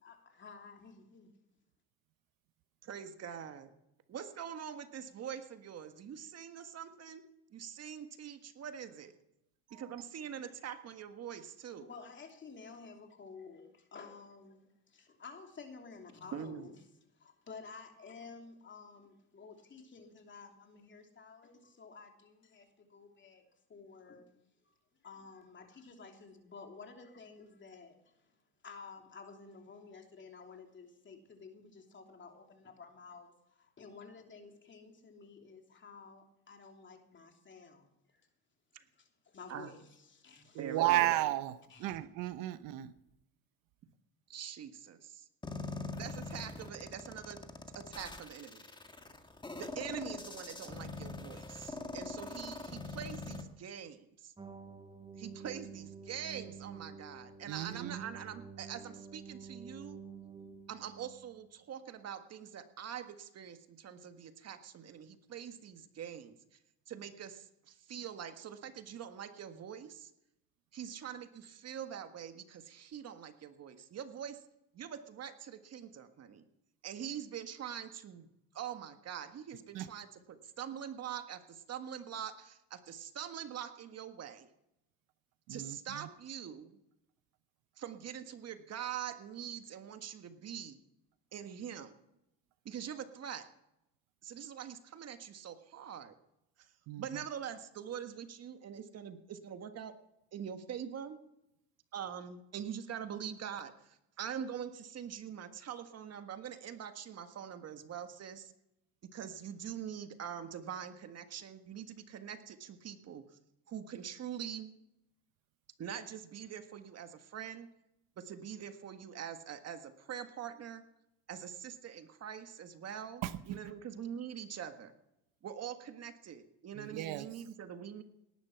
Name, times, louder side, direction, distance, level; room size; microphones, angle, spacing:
voice 1, 0.0-1.3 11.8-16.7 17.1-23.4 23.7-24.3 24.6-24.7 25.0-28.4 28.6-38.2 39.0-40.8 41.7-42.0, left 5 dB, 35° left, 3.1 m, -52 dB
voice 2, 2.8-3.7 4.1-7.2 7.5-9.1 9.7-11.9 16.3-16.7 38.7-38.8 39.5-39.7 40.6-41.1 44.3-45.3 45.9-47.4 47.7-48.6 49.5-54.3 55.2-60.0 60.7-66.6 66.9-70.1 70.7-74.4 74.7-76.4 76.8-78.3 78.5-84.5 85.5-86.8 87.8-90.8 91.3-91.9 92.6-93.5 94.2-96.1 96.6-99.9 100.3-101.2 101.9-108.5 109.1-113.4 113.7-114.7 115.8-117.7 118.2-120.8 121.3-124.9 125.4-128.0, right 8 dB, 45° right, 1.6 m, -44 dB
voice 3, 40.5-42.9 57.5-58.0 79.7-79.9 85.5-86.1 96.9-97.0 123.2-123.6 126.8-127.3, right 15 dB, 70° right, 1.0 m, -34 dB
sound 1, 45.4-53.4, left 3 dB, 15° left, 1.8 m, -43 dB
sound 2, 54.4-61.4, right 6 dB, 15° right, 1.4 m, -50 dB
18.5 x 11.0 x 5.8 m
supercardioid pair, 100°, 34 cm